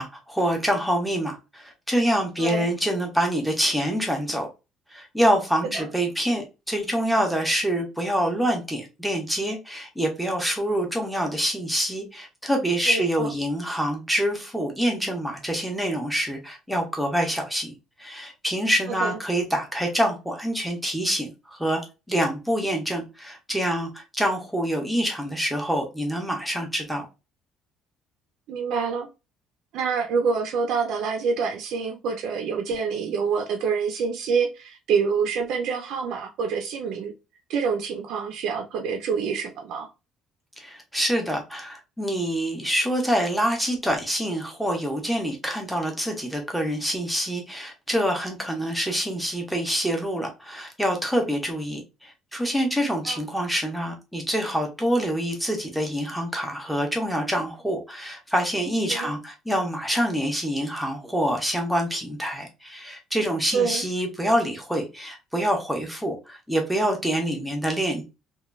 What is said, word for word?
或账号密码，这样别哦，人就能把你的钱转走。要防止是的，被骗，最重要的是不要乱点链接，也不要输入重要的信息，特别是有没错。银行、支付、验证码这些内容时，要格外小心。平时呢，可以打开账户安全提醒和两步验证，这样账户有异常的时候，你能马上知道。明白了。那如果收到的垃圾短信或者邮件里有我的个人信息，比如身份证号码或者姓名，这种情况需要特别注意什么吗？是的，你说在垃圾短信或邮件里看到了自己的个人信息，这很可能是信息被泄露了，要特别注意。出现这种情况时呢，你最好多留意自己的银行卡和重要账户，发现异常要马上联系银行或相关平台。这种信对，息不要理会，不要回复，也不要点里面的链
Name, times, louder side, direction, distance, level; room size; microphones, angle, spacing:
voice 1, 0.0-4.5 4.9-17.7 18.0-21.8 22.1-27.0 40.6-68.0, equal, ahead, 0.6 m, -26 dB
voice 2, 12.9-13.3 19.0-19.2 28.5-29.1 29.7-37.1 37.5-39.9 53.1-53.2 58.9-59.1 63.5-63.9, right 5 dB, 60° right, 0.4 m, -26 dB
3.0 x 2.2 x 2.3 m
cardioid pair, 170°, 0 cm